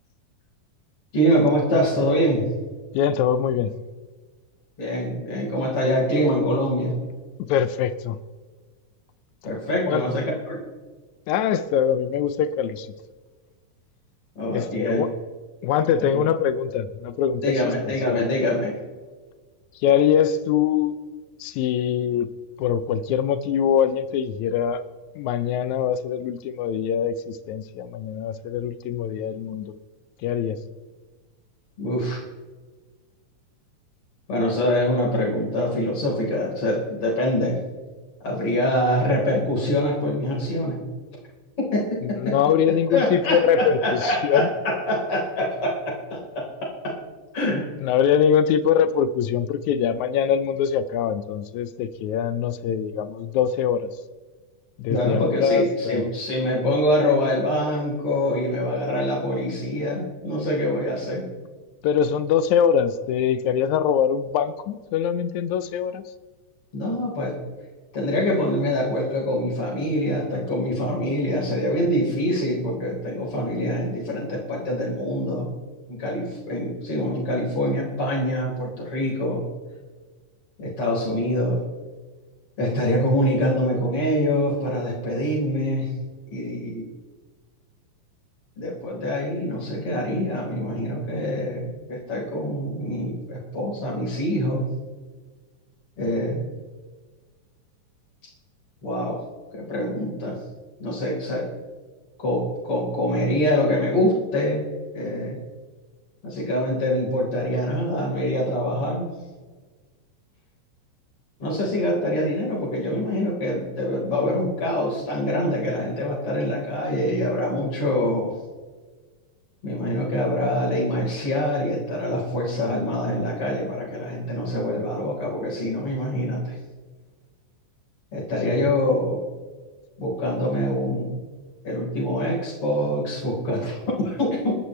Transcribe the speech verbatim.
Gino, ¿cómo estás? ¿Todo bien? Bien, todo muy bien. Bien, bien. ¿Cómo está ya el clima en Colombia? Perfecto. Perfecto, no Bueno, hace calor. ah, este, a mí me gusta el calorcito. No, aquí Este, Ju- es. Juan, te tengo una pregunta, una pregunta Dígame, dígame, existencial. dígame. ¿Qué harías tú si por cualquier motivo alguien te dijera, mañana va a ser el último día de existencia, mañana va a ser el último día del mundo? ¿Qué harías? Uf. Bueno, esa es una pregunta filosófica. O sea, depende. ¿Habría repercusiones por mis acciones? No habría ningún tipo de repercusión, no habría ningún tipo de repercusión porque ya mañana el mundo se acaba, entonces te quedan, no sé, digamos doce horas. Desde Bueno, porque ahora si, hasta... si, si me pongo a robar el banco y me va a agarrar la policía, no sé qué voy a hacer. Pero son doce horas. ¿Te dedicarías a robar un banco solamente en doce horas? No, pues tendría que ponerme de acuerdo con mi familia, estar con mi familia. Sería bien difícil porque tengo familias en diferentes partes del mundo, en, Calif- en, sí, bueno, en California, España, Puerto Rico, Estados Unidos. Estaría comunicándome con ellos para despedirme y después de ahí no sé qué haría. Me imagino que, que estar con mi esposa, mis hijos. Eh, Wow, qué pregunta. No sé, o sea, co- co- comería lo que me guste, eh, básicamente no importaría nada, me iría a trabajar. No sé si gastaría dinero, porque yo me imagino que debe- va a haber un caos tan grande que la gente va a estar en la calle y habrá mucho, me imagino que habrá ley marcial y estarán las Fuerzas Armadas en la calle para que la gente no se vuelva loca, porque si no, imagínate. Estaría Sí. yo buscándome un, el último Xbox, buscando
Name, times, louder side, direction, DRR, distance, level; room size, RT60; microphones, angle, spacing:
voice 1, 1.1-2.5 4.8-6.9 9.4-10.6 14.3-15.1 16.0-16.2 17.4-18.7 31.8-32.2 34.3-37.6 38.2-40.8 41.6-42.3 42.9-47.0 47.3-47.6 54.9-61.2 66.7-67.3 67.9-75.5 75.9-79.4 80.6-81.6 82.6-85.9 86.3-86.9 88.6-94.6 96.0-96.5 98.8-99.2 99.5-100.4 100.8-101.5 102.2-104.6 104.9-105.4 106.2-109.1 111.4-118.4 119.6-126.6 128.1-129.2 130.0-131.2 131.6-134.6, left 1 dB, 45° left, -3 dB, 5.1 m, -25 dB
voice 2, 2.9-3.7 7.5-8.2 9.9-10.1 11.3-12.9 14.5-15.1 15.6-17.5 17.8-18.2 19.8-20.9 21.4-22.3 22.6-24.8 25.2-29.7 30.2-30.6 42.0-44.5 47.8-53.9 54.8-56.1 61.8-66.0 128.5-128.7, left 8 dB, 75° left, 12 dB, 1.9 m, -23 dB
28.0 x 12.5 x 3.3 m, 1.4 s
omnidirectional pair, 3.8 m